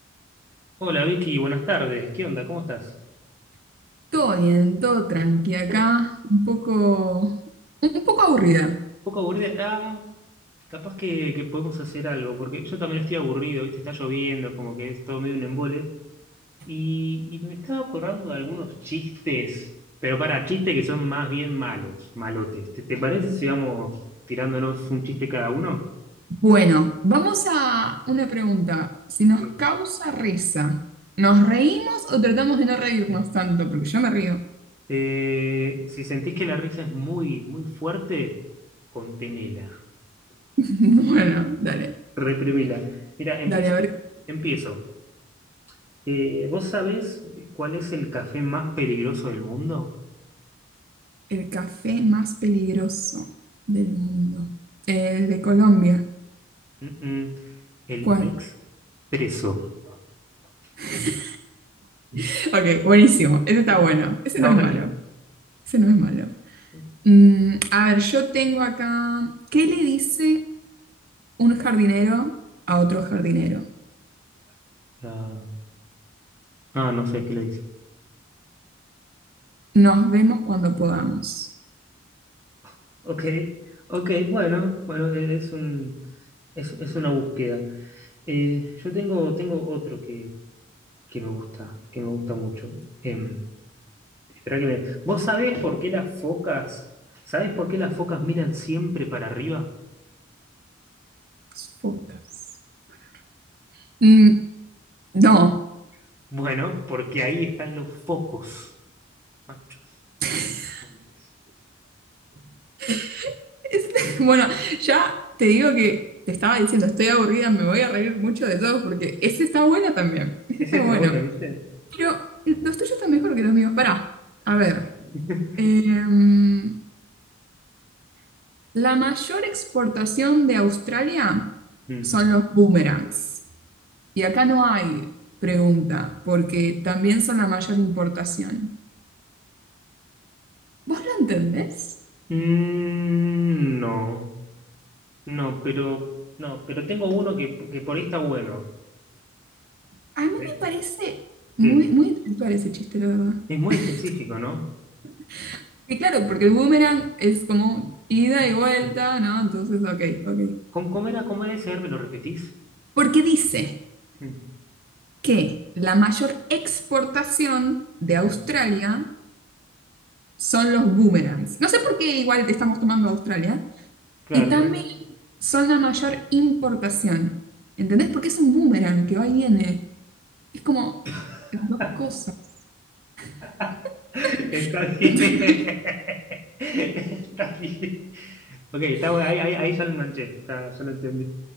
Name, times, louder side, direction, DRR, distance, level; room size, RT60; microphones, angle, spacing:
voice 1, 0.8-2.9 5.8-5.9 9.1-10.0 10.7-15.9 16.7-19.7 20.0-24.0 24.3-25.9 29.4-29.5 34.9-38.4 38.9-39.8 42.2-43.7 44.3-44.8 46.1-49.9 56.8-57.5 57.9-58.5 59.1-60.0 63.8-63.9 64.4-64.8 66.7-66.9 75.0-75.5 76.7-77.6 82.6-82.8 83.0-83.5 83.9-86.0 86.6-90.3 91.1-93.4 94.5-96.8 97.3-99.7 106.3-108.7 109.5-109.6 110.9-111.0 120.6-121.6 125.1-125.6 131.9-132.2 142.3-144.3 145.3-148.6 150.4-150.5 151.6-151.8 153.5-154.7 160.7-162.5 164.2-164.5 168.2-168.4 174.3-174.8 181.1-182.0 183.4-183.7 184.1-191.2, left 1 dB, 15° right, 0 dB, 2.3 m, -27 dB
voice 2, 4.1-7.4 7.8-8.8 26.3-28.9 29.2-30.8 31.2-34.4 40.6-41.9 43.5-43.9 51.3-53.3 53.7-54.5 54.9-56.0 58.0-58.4 60.8-61.4 62.1-64.9 65.7-66.6 67.0-70.4 71.4-72.3 72.7-73.7 79.7-81.5 101.5-102.2 104.0-104.4 105.1-105.6 110.2-110.8 112.8-113.4 113.6-121.1 121.9-124.1 124.5-124.9 125.6-126.8 128.7-131.5 132.0-133.2 134.2-135.1 135.4-138.7 140.9-141.7 150.2-151.2 151.6-153.4 153.7-153.9 155.0-155.6 155.9-160.6 163.0-163.7 165.2-169.1 170.4-173.6 174.3-174.9 175.4-177.3 177.8-179.8 180.7-181.0 181.6-182.2 183.2-183.3 184.2-184.7 185.0-185.6, right 2 dB, 50° right, 9 dB, 0.6 m, -20 dB
17.5 x 8.8 x 7.1 m, 0.92 s
head